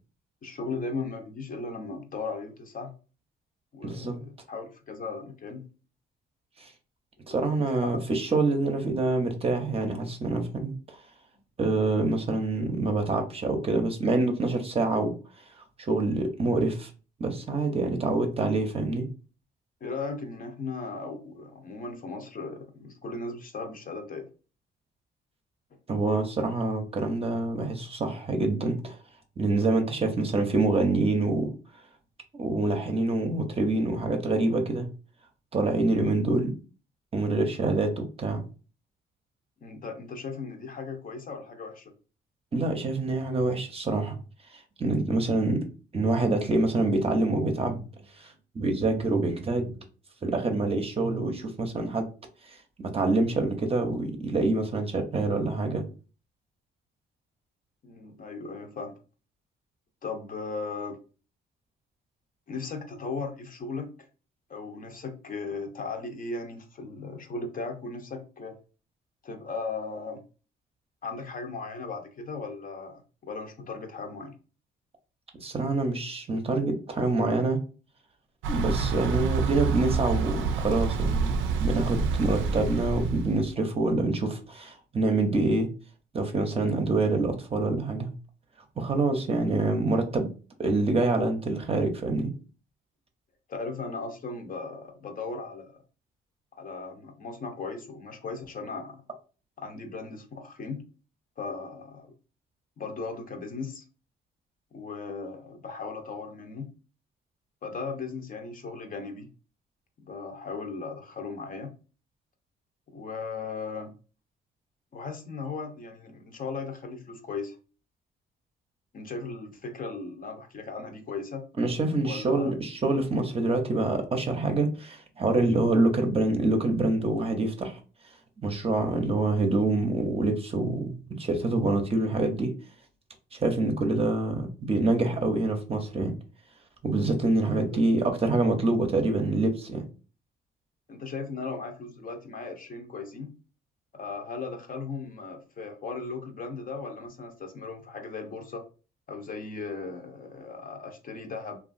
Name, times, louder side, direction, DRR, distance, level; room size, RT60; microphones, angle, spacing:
voice 1, 0.4-2.9 3.7-5.6 7.4-7.9 19.8-24.2 39.6-41.9 57.8-58.9 60.0-61.0 62.5-63.9 64.5-68.5 69.2-70.2 71.0-74.3 93.5-95.8 96.5-99.0 99.6-100.8 101.4-102.1 102.8-103.8 104.7-106.7 107.6-109.3 110.0-111.7 112.9-113.9 114.9-117.6 118.9-121.4 122.0-122.5 137.5-137.8 140.9-143.3 143.9-148.6 149.1-151.6, left 4 dB, 45° left, 5 dB, 0.6 m, -37 dB
voice 2, 3.8-4.2 6.6-6.7 7.3-10.7 11.6-15.1 15.8-16.9 17.2-19.1 25.9-29.0 29.4-31.5 32.3-34.9 35.5-36.5 37.1-38.4 42.5-44.2 44.5-45.6 45.9-47.8 48.2-49.8 50.2-52.1 52.5-55.8 75.4-77.6 78.5-81.3 81.6-85.7 86.1-88.2 88.8-90.3 90.6-92.3 121.6-127.8 128.4-132.5 133.3-136.1 136.8-139.8, right 2 dB, 30° right, 4 dB, 0.6 m, -26 dB
Thunder / Bicycle, 78.4-83.5, right 5 dB, 85° right, 0.4 m, -28 dB
2.9 x 2.3 x 2.5 m, 0.35 s
cardioid pair, 90°, 20 cm